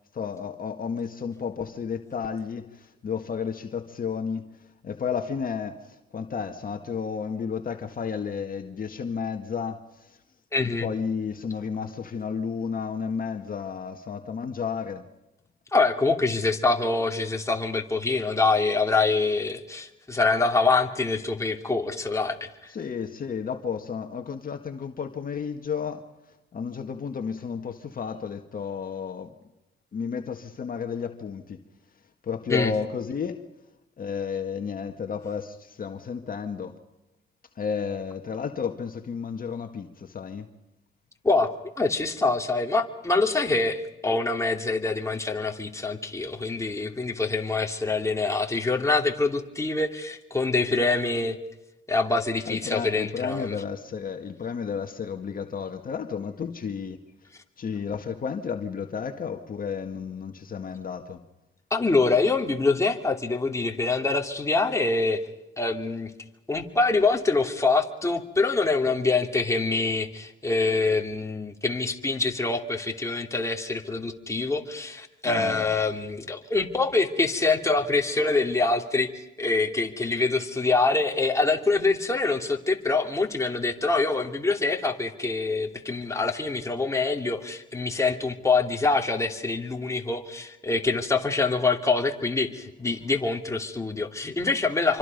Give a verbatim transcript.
sto- ho, ho- ho messo un po' a posto i dettagli, devo fare le citazioni e poi alla fine, quant'è? Sono andato in biblioteca, fai alle dieci e mezza, Mhm. poi sono rimasto fino all'una, una e mezza, sono andato a mangiare. Vabbè, comunque ci sei stato, ci sei stato un bel pochino, dai, avrai, sarai andato avanti nel tuo percorso, dai. Sì, sì, dopo sono- ho continuato anche un po' il pomeriggio, ad un certo punto mi sono un po' stufato, ho detto mi metto a sistemare degli appunti, proprio Mm. così, e niente, dopo adesso ci stiamo sentendo. Eh, tra l'altro penso che mi mangerò una pizza, sai? Wow, eh, ci sta, sai, ma, ma lo sai che ho una mezza idea di mangiare una pizza anch'io, quindi, quindi potremmo essere allineati. Giornate produttive con dei premi a base di Ma il, pizza pre- per il premio entrambi. deve essere, il premio deve essere obbligatorio. Tra l'altro, ma tu ci, ci- la frequenti la biblioteca oppure non, non ci sei mai andato? Allora, io in biblioteca ti devo dire, per andare a studiare, ehm, un paio di volte l'ho fatto, però non è un ambiente che mi, ehm, che mi spinge troppo effettivamente ad essere produttivo. Ah, Ehm, un po' perché sento la pressione degli altri, eh, che, che li vedo studiare e ad alcune persone, non so te, però molti mi hanno detto no, io vado in biblioteca perché, perché alla fine mi trovo meglio e mi sento un po' a disagio ad essere l'unico eh, che non sta facendo qualcosa e quindi di, di contro studio. Invece a me la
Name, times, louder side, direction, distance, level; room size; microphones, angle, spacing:
voice 1, 0.1-4.4 4.8-10.2 10.6-15.1 22.7-26.0 26.5-29.3 29.9-31.6 32.2-33.4 34.0-36.8 37.6-40.5 52.5-57.0 57.6-61.2 75.2-75.7, left 6 dB, 45° left, 1.9 m, -32 dB
voice 2, 10.5-10.9 15.7-22.7 32.5-32.7 41.2-51.4 51.9-53.5 61.7-65.2 65.6-66.1 66.5-95.0, left 3 dB, 15° left, 2.8 m, -25 dB
27.0 x 25.0 x 5.4 m
cardioid pair, 90°, 20 cm